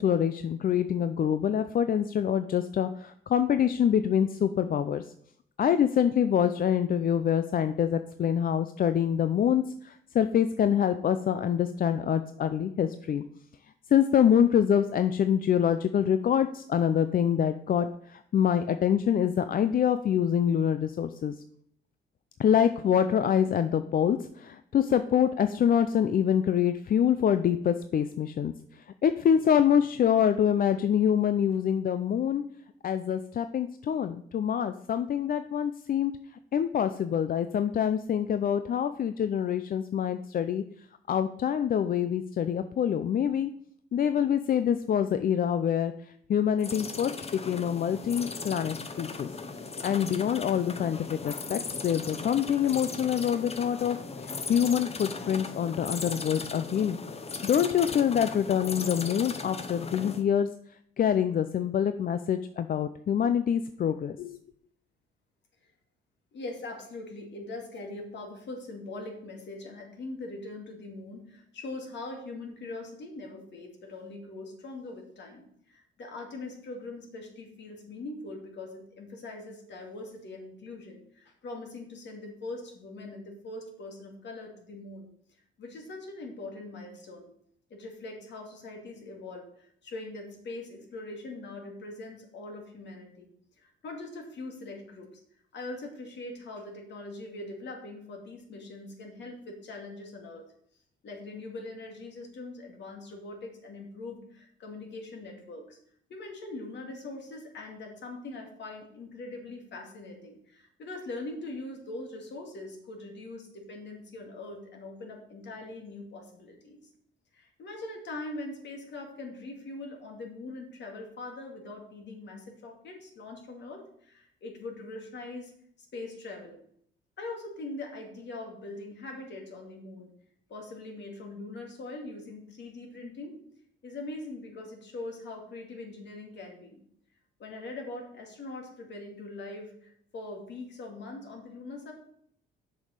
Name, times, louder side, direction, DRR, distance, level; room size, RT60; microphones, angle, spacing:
voice 1, 0.0-5.0 5.6-13.2 13.9-21.3 22.4-28.5 29.0-32.4 32.8-36.1 36.5-40.6 41.1-43.5 43.9-45.9 46.3-49.3 49.8-54.0 54.2-57.0 57.4-60.5 61.0-64.4, left 9 dB, 45° left, 10 dB, 0.5 m, -25 dB
sound 1, 46.6-60.2, left 4 dB, 30° left, 0.9 m, -38 dB
voice 2, 66.3-85.1 85.6-87.3 87.7-93.3 93.6-95.2 95.5-100.4 101.0-105.8 106.1-116.9 117.3-125.5 125.9-126.6 127.2-130.1 130.5-133.4 133.8-136.8 137.4-141.9, left 2 dB, 65° left, 2 dB, 2.4 m, -42 dB
6.9 x 5.4 x 6.5 m, 0.67 s
cardioid pair, 90°, 20 cm